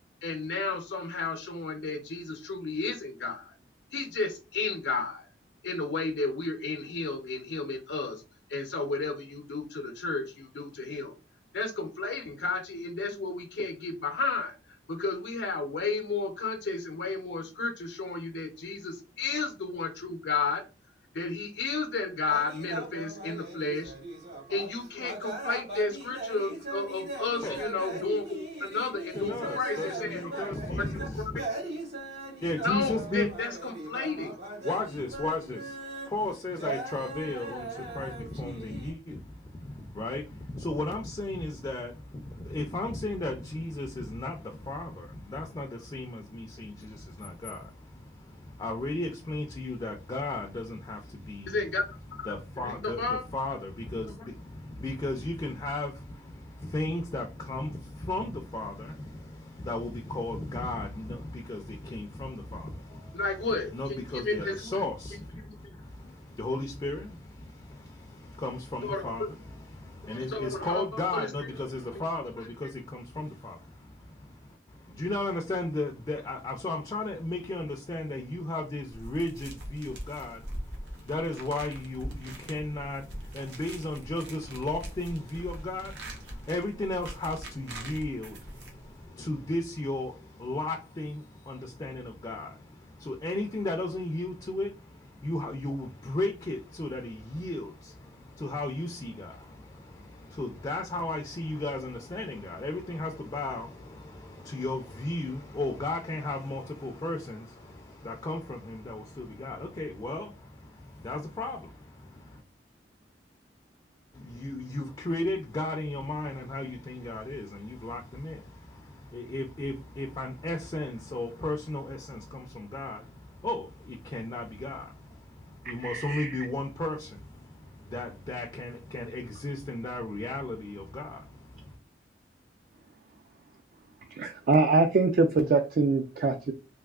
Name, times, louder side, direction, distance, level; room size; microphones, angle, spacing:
voice 1, 0.2-3.5 3.9-5.3 5.6-8.2 8.5-11.1 11.5-20.6 21.1-23.9 24.5-30.3 30.8-31.0 32.6-34.3 51.5-51.8 52.1-52.3 52.8-53.2 63.1-64.5 64.8-64.9 68.8-69.3 70.3-70.8 71.1-71.5, left 3 dB, 85° left, 0.7 m, -32 dB
sound 1, 22.3-36.1 36.5-38.9, right 2 dB, 70° right, 1.8 m, -39 dB
voice 2, 29.1-31.4 32.4-33.5 34.6-35.8 36.1-51.6 52.3-63.2 63.7-112.4 114.1-131.8, left 2 dB, 25° left, 0.4 m, -35 dB
sound 2, 78.9-89.1, right 1 dB, 85° right, 0.9 m, -42 dB
voice 3, 125.8-126.4 134.1-136.5, right 3 dB, 55° right, 0.3 m, -24 dB
3.4 x 2.6 x 2.3 m
head